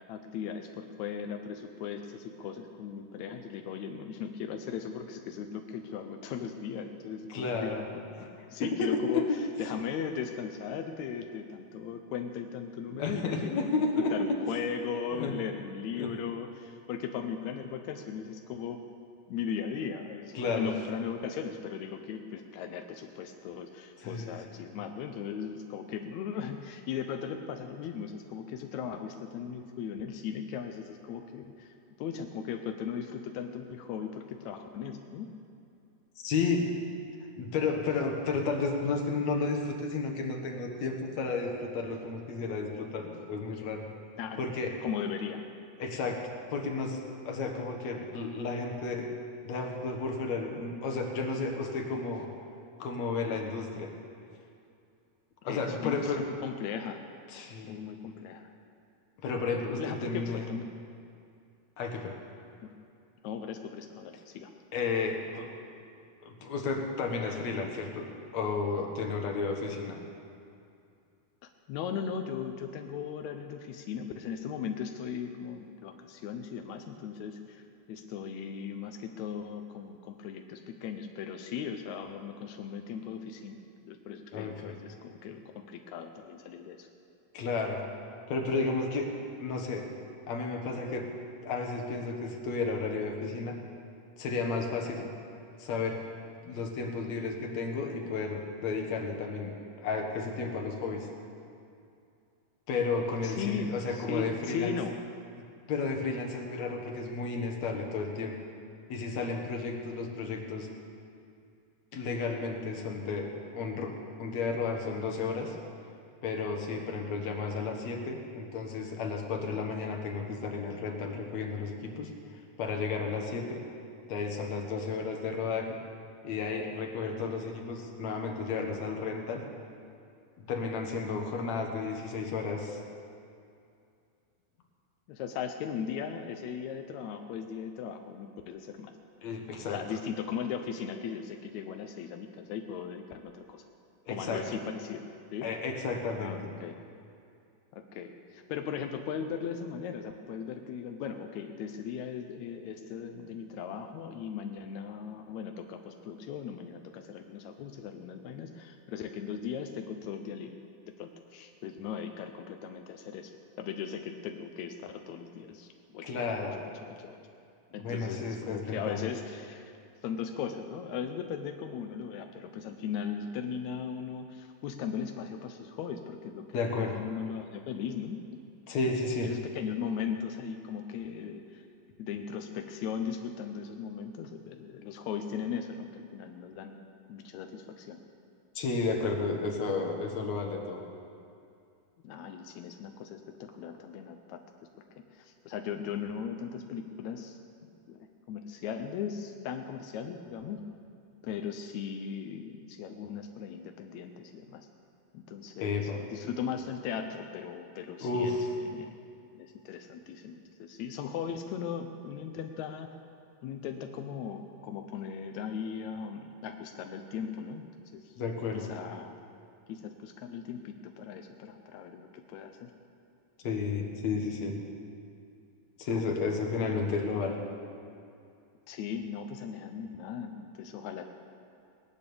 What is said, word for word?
actividades por fuera, presupuestos y cosas con mi pareja, yo le digo, oye, no, yo no quiero hacer eso porque es que eso es lo que yo hago todos los días. Entonces, como que Claro. sí, quiero como, déjame descansar de, de tanto cuenta y tanto número y quiero disfrutar un juego, leerme un libro, porque para mí planear vacaciones es como mi día a día. Es como, Claro. no planeo vacaciones, pero digo que pues, planear presupuestos, Sí, sí, cosas sí. y demás, ¿no? Entonces es como que, y de pronto le pasa lo mismo, o sea, es como que su trabajo está tan incluido en el cine que a veces es como que, pucha, como que de pronto no disfruto tanto mi hobby porque trabajo en eso, ¿no? Sí, pero, pero, pero tal vez no es que no lo disfrute, sino que no tengo tiempo para disfrutarlo como quisiera disfrutarlo. Es muy raro. Ah, Porque como debería. exacto, porque nos, o sea, como que la gente de, af- de por fuera, mm, o sea, yo no sé usted cómo, cómo ve la industria. O sea, Es una por industria ejemplo, muy compleja, muy, sí, muy compleja. pero por ejemplo, usted Compleja porque, por tiene, ejemplo, ay, qué pena. no, fresco, fresco, hágale, siga. Eh, usted también es freelance, ¿cierto? ¿O tiene horario de oficina? No, no, no, yo, yo tengo horarios de oficina, pues en este momento estoy como de vacaciones y demás, entonces estoy más que todo con, con proyectos pequeños, pero sí, o sea, me consume tiempo de oficina, entonces por eso te digo que a Ok, veces es como que complicado también salir de eso. claro. Pero, pero digamos que, no sé, a mí me pasa que a veces pienso que si tuviera horario de oficina, sería más fácil saber los tiempos libres que tengo y poder dedicarle también a ese tiempo a los hobbies. Pero con el cine, Sí, o sea, como de sí, sí, y freelance, no. pero de freelance es muy raro porque es muy inestable todo el tiempo. Y si salen proyectos, los proyectos legalmente son de un, ro- un día de rodar son doce horas, pero si por ejemplo el llamado es a las siete, entonces a las cuatro de la mañana tengo que estar en el rental recogiendo los equipos para llegar a las siete. De ahí son las doce horas de rodaje y de ahí recoger todos los equipos, nuevamente llevarlos al rental. Terminan siendo jornadas de dieciséis horas. O sea, sabes que en un día, ese día de trabajo es día de trabajo, no puedes hacer más. Eh, O sea, Exacto, distinto como el de oficina, que yo sé que llego a las seis a mi casa y puedo dedicarme a otra cosa, como algo exacto, así parecido, ¿sí? eh, Ah, exactamente. ok, ok. Pero, por ejemplo, puedes verlo de esa manera, o sea, puedes ver que digas, bueno, ok, de este día es eh, este de, de mi trabajo y mañana, bueno, toca postproducción o mañana toca hacer algunos ajustes, algunas vainas, pero sé que en dos días tengo todo el día libre, de pronto. Entonces me voy a dedicar completamente a hacer eso. Tal vez yo sé que tengo que estar todos los días ocho, ocho, Claro, ocho, ocho, ocho, ocho. bueno, Entonces sí, es esta como es que a verdad. veces son dos cosas, ¿no? A veces depende de cómo uno lo vea, pero pues al final termina uno buscando el espacio para sus hobbies, porque es lo que De realmente a acuerdo. uno lo hace feliz, ¿no? Sí, sí, sí. Esos pequeños momentos ahí como que de introspección, disfrutando esos momentos, eh, los hobbies tienen eso, ¿no? Que al final nos dan mucha satisfacción. Sí, de acuerdo. Eso, eso lo vale todo. Ah, y el cine es una cosa espectacular también, aparte, pues porque, o sea, yo, yo no veo tantas películas eh, comerciales, tan comerciales, digamos, pero sí, sí algunas por ahí independientes y demás. Entonces, Epa. disfruto más el teatro, pero, pero sí el Uf. cine es interesantísimo. Entonces, sí, son hobbies que uno, uno intenta, uno intenta como, como poner ahí, um, ajustarle el tiempo, ¿no? De Entonces, acuerdo. quizá, quizás buscarle el tiempito para eso, para, para ver lo que puede hacer. Sí, sí, sí, sí. Sí, eso, eso finalmente lo vale. Sí, no, pues Alejandro, nada, pues ojalá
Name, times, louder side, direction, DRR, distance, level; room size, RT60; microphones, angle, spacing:
voice 1, 0.0-18.8 19.3-35.3 44.2-44.4 44.8-45.4 55.4-57.0 57.6-58.5 59.7-60.7 63.2-64.5 71.4-86.9 103.2-104.9 135.1-138.9 139.7-143.6 144.1-145.0 145.3-145.5 146.2-146.8 147.7-160.5 161.0-163.3 163.6-167.2 167.7-169.7 170.0-178.4 179.2-181.6 182.0-188.0 192.0-194.4 195.1-200.6 201.2-204.7 205.1-208.3 208.7-208.9 209.3-212.9 213.4-218.1 218.5-219.1 219.7-222.7 226.0-226.1 226.4-226.8 228.7-231.0, left 7 dB, 80° left, 5 dB, 1.6 m, -38 dB
voice 2, 7.3-7.9 8.6-9.2 13.0-14.4 15.1-15.3 15.9-16.1 20.3-20.7 24.0-24.4 36.2-36.7 37.4-43.8 44.4-44.7 45.8-46.2 46.5-49.1 49.5-52.3 52.8-53.9 55.4-56.2 57.3-57.8 59.2-60.5 61.8-62.2 64.7-65.6 66.2-68.0 68.3-70.0 84.3-84.7 87.3-87.8 88.3-89.1 89.4-89.9 90.3-91.1 91.4-93.6 94.2-95.1 95.6-96.0 96.4-99.5 99.8-101.1 102.7-104.8 105.7-108.4 108.9-110.7 111.9-115.5 116.2-122.1 122.6-123.6 124.1-125.8 126.2-129.4 130.5-132.8 139.2-139.8 144.1-144.4 145.4-146.4 166.0-166.6 167.7-169.0 176.5-177.0 178.7-179.3 188.6-190.9 205.6-206.0 208.0-208.5 218.2-218.7 223.4-224.5 225.8-227.4, left 4 dB, 55° left, 2 dB, 2.5 m, -32 dB
19.0 x 10.0 x 7.0 m, 2.5 s
omnidirectional pair, 4.2 m